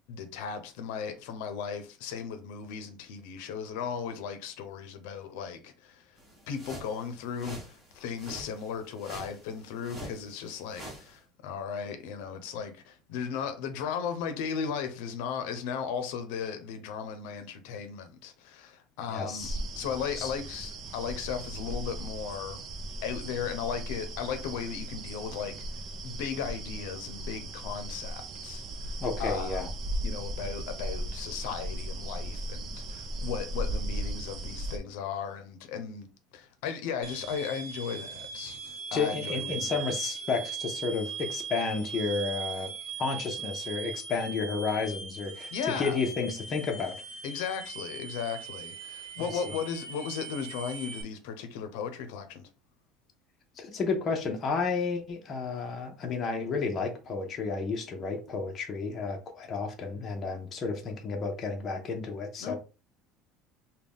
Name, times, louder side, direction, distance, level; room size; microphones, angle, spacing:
voice 1, 0.1-6.2 6.5-19.5 19.7-22.6 23.0-29.7 30.0-38.6 38.9-39.8 45.5-46.0 47.2-52.5 62.4-62.5, left 7 dB, 85° left, 0.6 m, -36 dB
sound 1, 6.2-11.1, right 1 dB, 15° right, 1.2 m, -46 dB
voice 2, 19.1-19.6 20.2-20.3 29.0-29.7 38.9-42.7 43.0-46.9 49.2-49.4 53.6-62.5, left 4 dB, 30° left, 0.8 m, -32 dB
sound 2, 19.4-34.8, right 1 dB, 35° right, 0.5 m, -37 dB
sound 3, 37.0-51.0, right 6 dB, 90° right, 1.0 m, -40 dB
3.7 x 2.3 x 3.5 m
cardioid pair, 160°, 0 cm